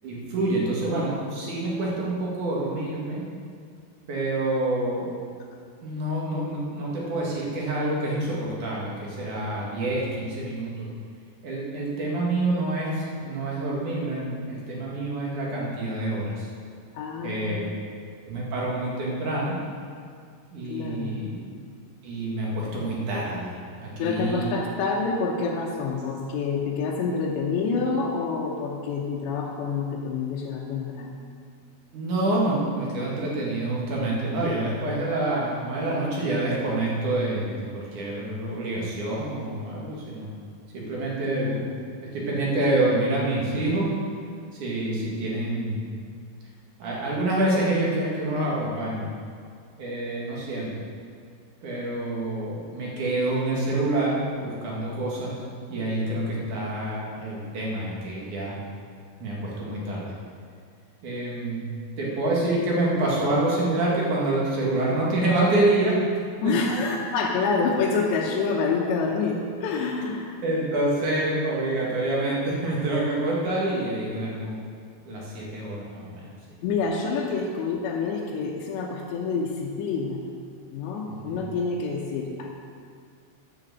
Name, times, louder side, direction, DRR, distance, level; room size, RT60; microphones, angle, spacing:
voice 1, 0.0-3.2 4.1-5.1 5.8-10.9 11.4-16.5 17.2-17.7 18.3-19.6 20.5-21.4 22.0-23.5 23.8-24.5 31.9-40.3 40.7-41.6 42.0-43.9 44.5-45.8 46.8-49.1 49.8-50.7 51.6-55.4 55.7-58.6 59.2-60.1 61.0-61.7 62.0-66.0 70.4-74.6 75.0-76.1 81.1-81.5, right 2 dB, 55° right, -4 dB, 2.8 m, -27 dB
voice 2, 16.9-17.6 20.7-21.2 24.0-31.1 41.3-41.7 66.4-70.4 76.6-80.2 80.7-82.5, left 4 dB, 90° left, -2 dB, 3.1 m, -27 dB
9.7 x 6.7 x 7.3 m, 2.2 s
omnidirectional pair, 5.0 m